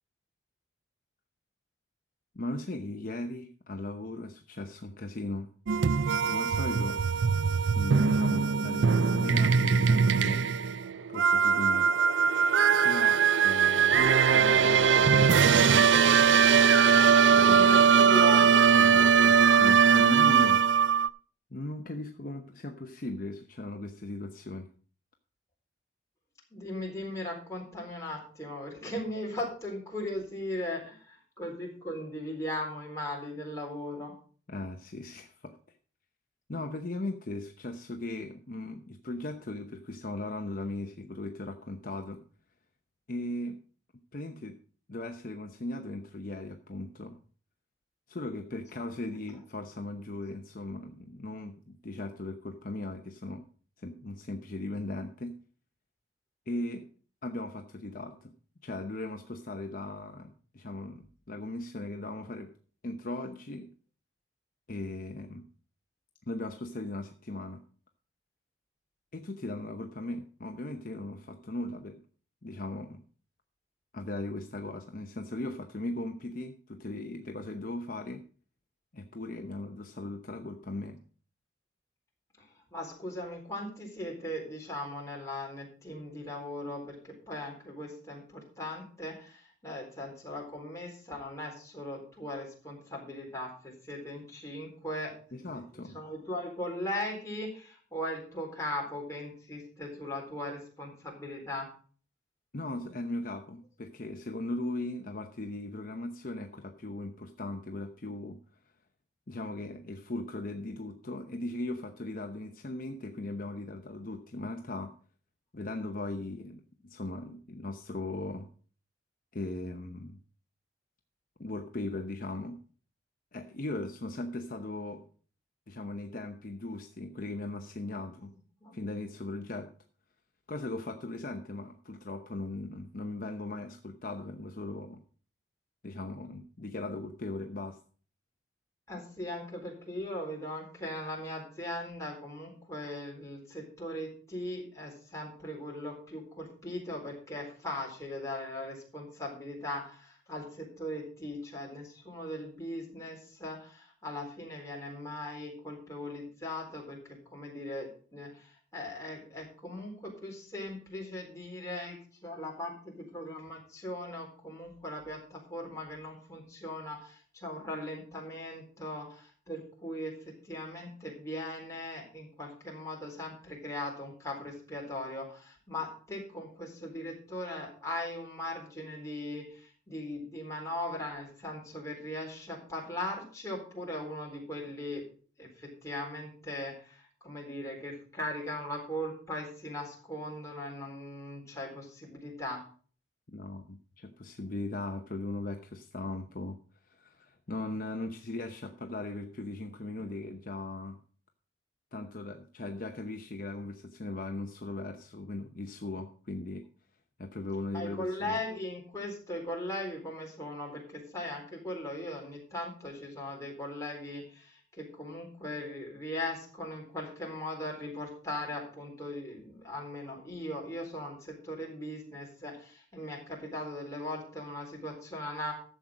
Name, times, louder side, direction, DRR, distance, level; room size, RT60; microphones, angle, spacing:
voice 1, 2.3-5.5 6.2-7.0 7.7-10.4 11.1-11.9 12.8-14.0 14.3-16.0 16.9-17.7 18.7-20.6 21.5-24.7 34.5-35.6 36.5-42.2 43.1-43.6 44.1-44.6 44.9-47.2 48.1-53.5 53.8-55.4 56.5-56.9 57.2-58.3 58.6-62.5 62.8-63.7 64.7-65.5 66.3-67.6 69.1-72.0 72.4-73.0 73.9-78.2 78.9-81.0 95.3-96.0 102.5-108.4 109.3-114.9 115.5-118.5 119.3-120.2 121.4-122.6 123.3-125.0 125.7-128.3 128.7-129.7 130.5-135.0 135.8-137.8 193.3-196.6 196.9-201.0 201.9-206.7 207.2-208.4, left 2 dB, 50° left, 4 dB, 0.8 m, -38 dB
sound 1, 5.7-21.1, right 6 dB, 80° right, 0.4 m, -21 dB
voice 2, 17.4-18.5 26.5-34.1 82.4-95.6 95.9-101.7 128.6-128.8 138.9-157.0 157.3-185.0 185.4-192.6 207.7-225.5, left 1 dB, 15° left, -1 dB, 4.0 m, -39 dB
11.5 x 7.5 x 5.1 m, 0.43 s
head